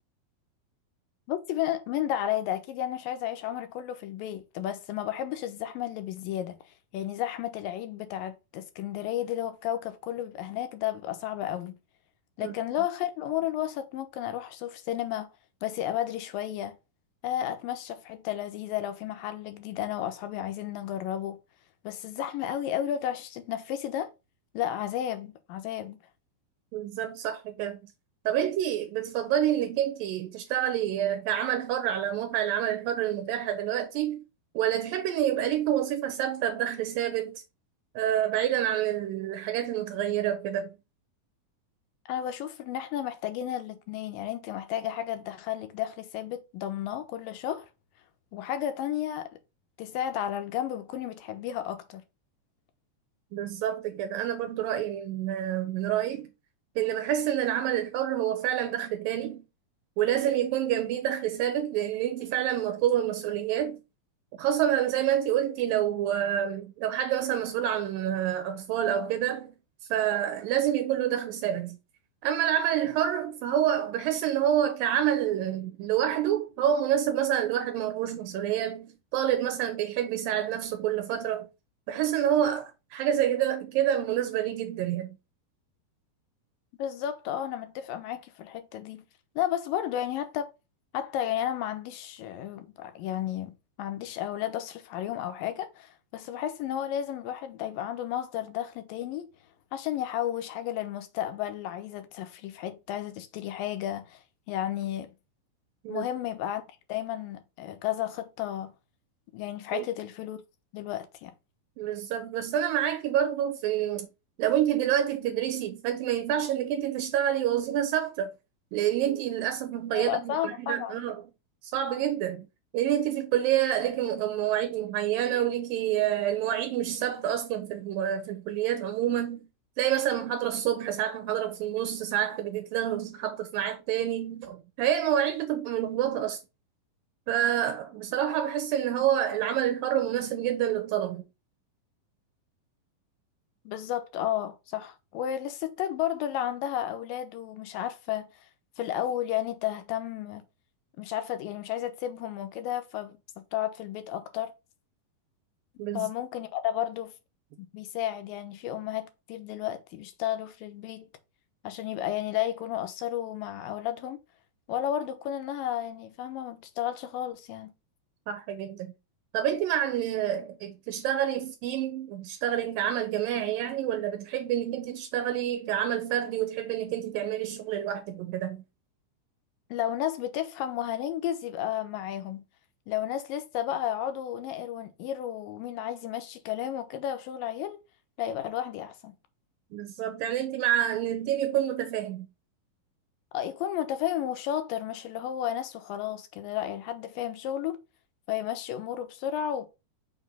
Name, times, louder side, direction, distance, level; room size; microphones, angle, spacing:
voice 1, 1.3-6.6 6.9-11.7 12.4-15.3 15.6-16.8 17.2-21.4 21.8-24.1 24.5-26.0 42.1-47.7 48.3-49.3 49.8-52.0 86.8-89.1 89.4-90.5 90.9-99.3 99.7-104.2 104.5-105.1 105.9-108.7 109.3-110.4 110.7-111.3 120.0-121.0 143.7-148.3 148.8-150.4 151.0-154.5 155.9-157.1 157.6-161.1 161.6-164.2 164.7-167.7 179.7-182.5 182.9-187.8 188.2-189.2 193.3-197.8 198.3-199.7, left 11 dB, 80° left, 2.5 m, -32 dB
voice 2, 26.7-27.8 28.3-34.2 34.6-37.4 38.0-40.8 53.3-56.3 56.8-59.4 60.0-63.8 64.4-69.5 69.9-71.8 72.2-81.5 81.9-85.2 105.8-106.1 109.7-109.9 111.8-114.1 114.4-118.3 118.7-121.3 121.6-122.5 122.7-129.5 129.8-136.4 137.3-141.2 155.8-156.1 168.3-168.9 169.3-178.6 189.7-192.3, right 11 dB, 80° right, 2.5 m, -28 dB
6.3 x 2.9 x 5.3 m
omnidirectional pair, 4.1 m